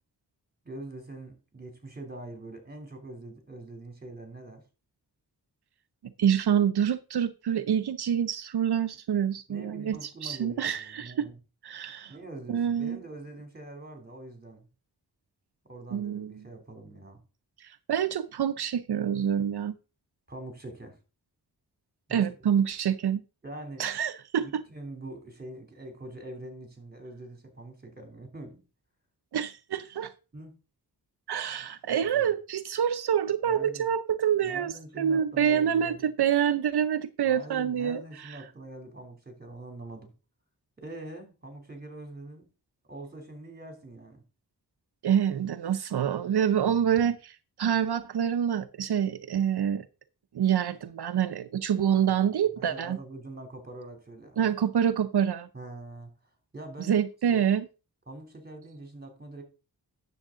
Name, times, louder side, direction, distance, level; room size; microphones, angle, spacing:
voice 1, 0.6-4.6 9.5-11.4 12.1-14.7 15.6-17.2 20.3-21.0 22.1-22.3 23.4-23.8 24.4-28.6 30.3-30.5 32.0-32.3 33.4-33.9 34.4-36.1 37.2-40.1 40.8-42.5 42.8-44.2 46.6-46.9 51.9-54.5 55.5-56.1 56.5-57.5 58.1-59.4, right 2 dB, 25° right, 3.1 m, -44 dB
voice 2, 6.2-11.3 11.6-12.1 12.5-13.0 15.9-16.3 17.6-19.7 22.1-23.2 23.8-24.6 29.3-30.1 31.3-38.0 45.0-49.8 50.3-53.0 54.4-55.5 56.9-57.7, right 8 dB, 85° right, 0.6 m, -26 dB
9.9 x 7.3 x 3.7 m
wide cardioid pair, 85°, 38 cm